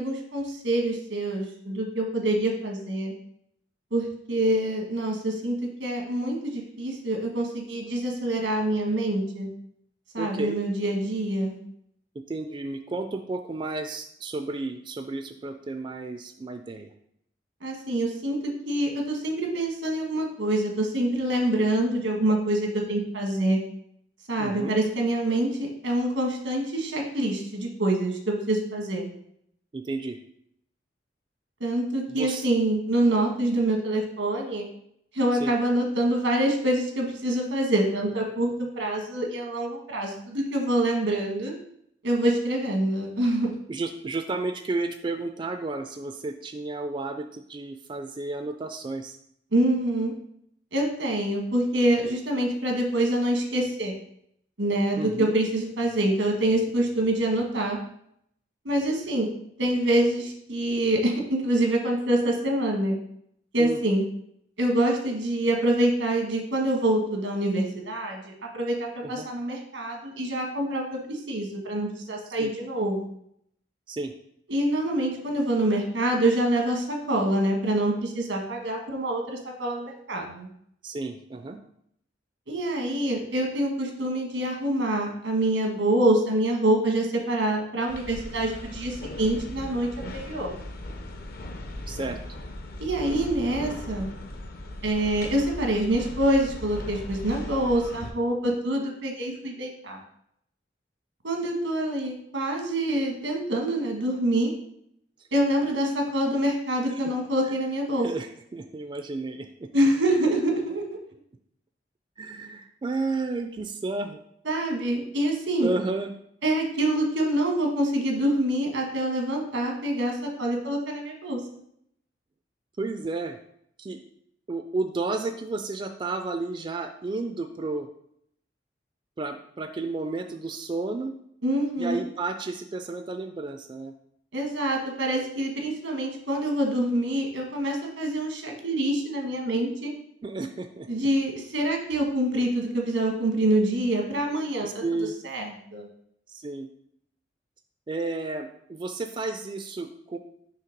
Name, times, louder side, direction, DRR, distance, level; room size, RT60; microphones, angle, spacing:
voice 1, 0.0-3.1 3.9-9.5 10.1-11.6 17.6-23.6 24.3-29.1 31.6-34.7 35.1-41.5 42.0-43.5 49.5-50.1 50.7-53.9 54.6-57.8 58.6-59.3 59.6-63.0 63.5-64.1 64.6-73.1 74.5-80.5 82.5-90.5 92.8-94.1 94.8-100.0 101.2-104.5 105.3-108.1 109.7-110.8 114.4-115.7 116.4-121.4 131.4-132.0 134.3-139.9 140.9-144.8 145.2-145.9, right 1 dB, 90° right, 1 dB, 1.4 m, -26 dB
voice 2, 10.2-10.6 12.3-16.9 24.4-24.7 29.7-30.2 32.1-32.5 35.4-35.5 43.7-49.2 55.0-55.3 63.6-63.8 69.0-69.3 72.4-72.5 73.9-74.1 80.8-81.6 91.9-92.2 108.0-109.7 112.2-114.2 115.6-116.1 122.8-123.4 123.8-124.0 124.5-127.9 129.2-131.1 131.8-133.9 140.2-140.9 144.6-145.1 146.3-146.7 147.9-150.2, right 3 dB, 25° right, 6 dB, 0.3 m, -32 dB
sound 1, 87.9-98.1, left 1 dB, 55° left, 0.7 m, -38 dB
5.6 x 3.2 x 5.2 m, 0.71 s
head